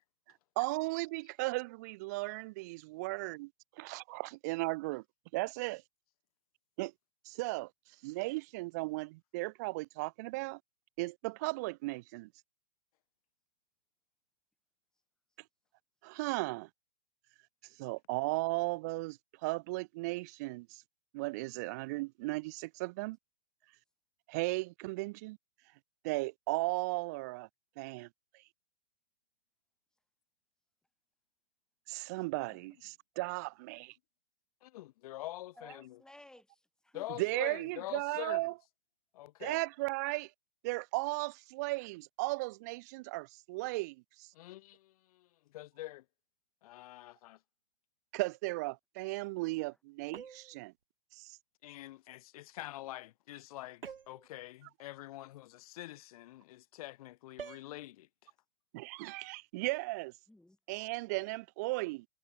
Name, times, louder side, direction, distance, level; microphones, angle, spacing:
voice 1, 0.6-3.4 3.8-5.0 5.3-5.8 6.8-6.9 7.3-7.7 8.0-10.6 11.0-12.3 16.0-16.7 17.8-20.8 21.1-23.2 24.3-25.4 26.0-27.5 27.8-28.1 31.9-33.9 37.2-38.5 39.4-40.3 40.6-44.3 48.1-50.7 51.1-51.4 58.7-60.1 60.7-62.1, right 23 dB, 20° right, 0.4 m, -36 dB
voice 2, 34.6-36.0 36.9-38.4 39.1-39.6 44.3-46.0 46.6-47.4 51.6-58.3, left 16 dB, 40° left, 0.7 m, -46 dB
voice 3, 35.6-37.3 60.3-60.6, left 1 dB, ahead, 5.1 m, -56 dB
sound 1, 50.1-50.6 53.8-54.3 57.4-57.7, right 7 dB, 65° right, 3.5 m, -47 dB
figure-of-eight pair, 115°, 30 cm